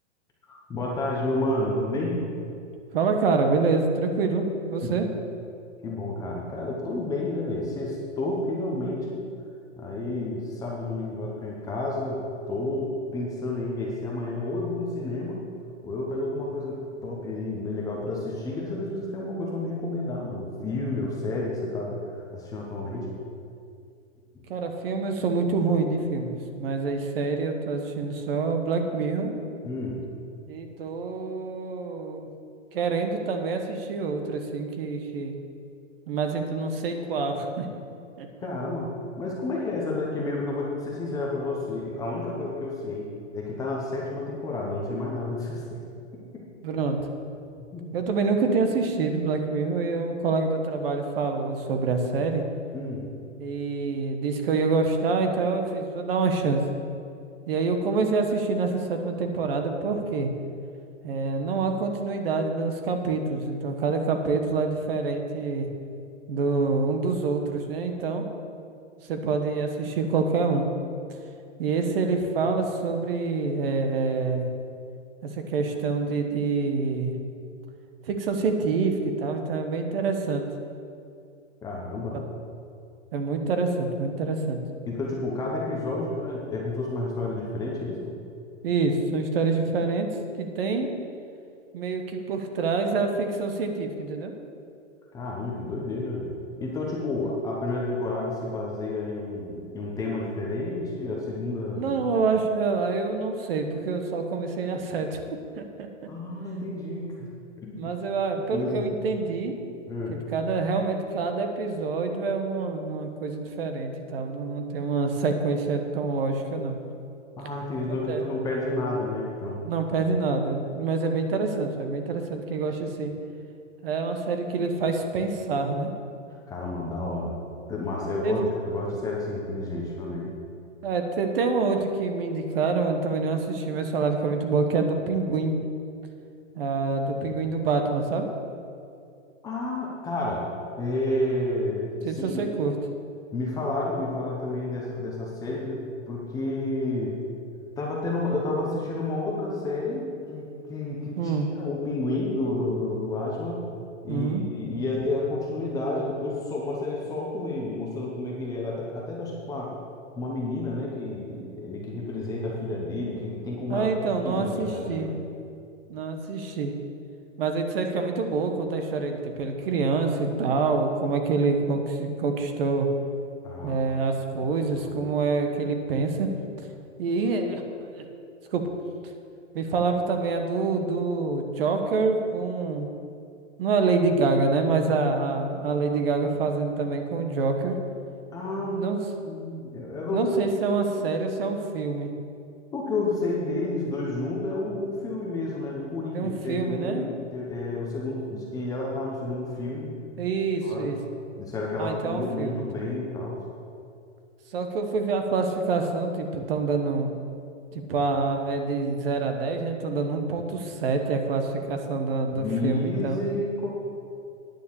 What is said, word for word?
Boa tarde, meu mano. Tudo bem? Fala, cara, beleza, tranquilo. Você? Que bom, cara. Cara, eu tô bem, né, velho? Sextou finalmente. Aí, sábado, domingo eu vou ficar em casa. Tô pensando em ver se amanhã ou eu vou no cinema ou eu pego alguma coisa top aí, bem legal pra assistir. Queria saber se você tem alguma coisa pra me recomendar, mano. Filme ou série que você tá assistindo atualmente. Cara, filme eu sou muito ruim de filmes, mas aí série eu tô assistindo só Black Mirror Hum, e tô querendo também assistir outra, assim, que, que... mas ainda não sei qual. caramba. Mas como é que é essa Black Mirror? Eu vou ser sincero pra você. A única coisa que eu sei é que tá na sétima temporada. Eu não sei mais nada dessa série. Pronto. Eu também nunca tinha assistido Black Mirror e um colega do trabalho falou sobre a série Hum, e disse que eu ia gostar, então eu fiz, vou dar uma chance. E aí eu comecei a assistir nessa sétima temporada porque é, não há continuidade nos capítulos, então cada capítulo é diferente do, um dos outros, né? Então você pode assistir qualquer um. E esse ele fala sobre é, é, essa questão de, de ficção científica e tal, então é bem interessante. caramba. É muito interessante, muito interessante. Então, tipo, cada episódio né, é como se fosse uma história diferente, é isso? Isso, são histórias diferentes que tem meio que por trás a ficção científica, entendeu? Caramba, que doideira. Então, tipo, a primeira temporada se baseia em, em um tema diferente, a segunda. Não, eu acho, eu, eu não sei, porque eu só comecei na sétima. Ah, entendi. Mas eu, ah, pelo que eu Mas, entendi, que hum, cada, realmente cada episódio é uma, uma coisa diferente e tal, não, não tem uma sequência tão lógica, não. ah, entendi. Então, tipo, não Até, perde nada, né? Então. não perde nada, mas é bem interessante, é bem interessante quem gosta assim. É uma série que ele faz pensar, né? Caramba, da hora. Mas eu gosto, Teve- eu gosto de série assim, inteligente também. É, tem, tem uma outra que me indicaram, eu também não assisti, mas falaram que é muito boa, que é a do Pinguim. A do Pinguim do Batman, sabe? Não Ah, cara, é... sei se você sim. curte. Me falaram, me falaram também dessa, dessa série, porque tava tendo, eu tava assistindo uma outra série que, que, que tinha Hum, o Pinguim do, do, do Batman uhum. e ia ter a continuidade depois só uma série só com ele, mostrando como é que ele era, até, até acho que com a- uma menina, né, que ele que representa a filha dele, que tem como Ah, ela então, não cuida dela. assisti. Não assisti. Mas ele disseram que é muito boa, conta a história de tipo, ele criança e tal, como é que ele conquis- conquistou é, Ah, as coisas, como é que ele pensa. E, desculpa, me falaram também a do, do Joker com. Não é Lady Gaga, né? Mas a, a, a Lady Gaga fazendo também com o Joker. Não, ah, s- eu, não sei se é uma série ou se é um filme. o que eu sei deles dois juntos é o, o filme mesmo, né? Do Tem Coringa, um que teve filme, um. né? Teve, é, o segundo, diz que ela tá no segundo filme Isso, agora. isso. Disseram que ela Ah, então é um atuou muito filme, então. bem e tal. Só que eu fui ver a classificação, tipo, estão dando. Tipo, a é de zero a dez, né? Estão dando um ponto sete a classificação do, do filme, então. Misericórdia.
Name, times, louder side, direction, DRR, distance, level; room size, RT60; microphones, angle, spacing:
voice 1, 0.5-2.2 4.8-4.9 5.8-9.2 9.8-15.4 15.8-22.0 22.3-23.1 29.6-30.0 38.4-38.9 39.2-45.8 46.1-46.4 47.6-47.9 52.7-53.1 81.6-82.2 84.9-88.1 95.1-96.3 96.6-101.9 106.1-107.3 107.6-107.9 108.4-108.9 109.9-110.2 117.4-119.7 126.5-127.4 127.7-130.4 139.4-140.5 140.8-142.4 143.3-145.8 146.1-147.2 147.8-153.6 154.0-159.7 160.2-163.9 164.2-165.1 173.4-173.8 174.7-175.0 188.3-190.4 190.9-191.2 192.7-199.9 200.6-201.0 201.4-203.4 212.3-213.7, left 2 dB, 10° left, -3 dB, 0.9 m, -30 dB
voice 2, 2.9-5.1 24.5-29.3 30.5-32.3 32.7-35.3 36.1-37.7 38.2-38.3 46.6-47.0 47.9-52.4 53.4-56.6 57.5-60.3 61.0-65.7 66.3-68.3 69.1-70.7 71.6-74.5 75.2-77.1 78.1-80.4 82.1-82.2 83.1-84.6 88.6-90.1 90.4-90.9 91.7-94.3 101.7-105.9 106.9-107.2 107.7-109.6 110.3-116.8 118.1-118.2 119.6-123.1 123.8-125.9 128.2-128.5 130.8-135.5 136.6-138.3 142.0-142.7 151.2-151.5 154.1-154.4 163.7-165.1 165.9-166.7 167.4-172.9 173.6-176.3 177.0-178.1 178.5-178.6 179.5-182.9 183.6-187.8 188.6-189.0 190.1-192.1 196.1-197.1 200.2-201.0 201.8-202.6 204.5-207.1 207.7-213.2, right 4 dB, 50° right, 5 dB, 1.2 m, -26 dB
9.7 x 7.0 x 6.9 m, 2.5 s
hypercardioid pair, 155°, 38 cm